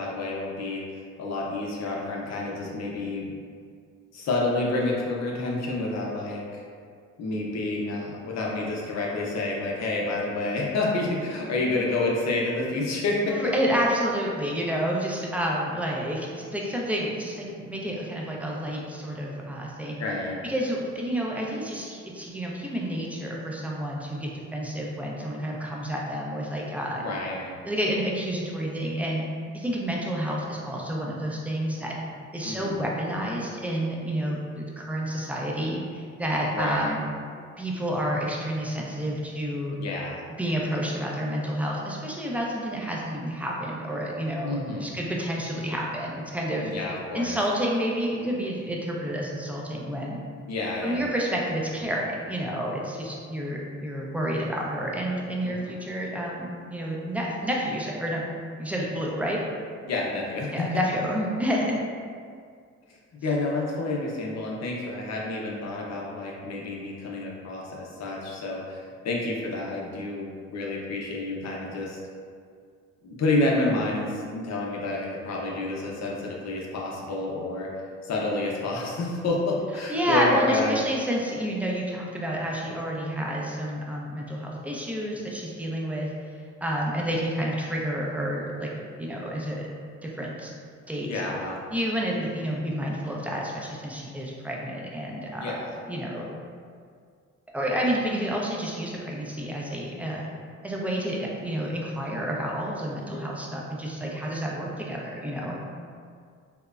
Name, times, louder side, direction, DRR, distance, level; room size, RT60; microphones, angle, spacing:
voice 1, 0.0-3.4 4.1-6.6 7.2-13.4 20.0-20.4 27.0-27.6 32.4-32.9 36.5-37.0 39.7-40.2 44.4-44.9 46.6-47.4 50.4-51.0 55.4-55.7 59.8-60.7 62.9-72.0 73.0-77.7 78.0-80.8 91.1-91.6 95.4-95.8 102.9-103.2, left 2 dB, 60° left, -2 dB, 0.6 m, -29 dB
voice 2, 13.3-20.0 20.4-27.0 27.6-29.2 29.5-31.9 32.3-37.0 37.6-39.8 40.4-46.7 47.1-50.2 50.8-58.2 58.6-59.4 60.5-61.8 79.9-86.1 86.6-88.7 89.0-89.6 90.0-90.5 90.9-91.1 91.7-95.6 95.9-96.3 97.5-100.2 100.6-105.6, equal, 5° right, -3 dB, 0.4 m, -29 dB
2.9 x 2.1 x 2.3 m, 2.1 s
cardioid pair, 90°, 30 cm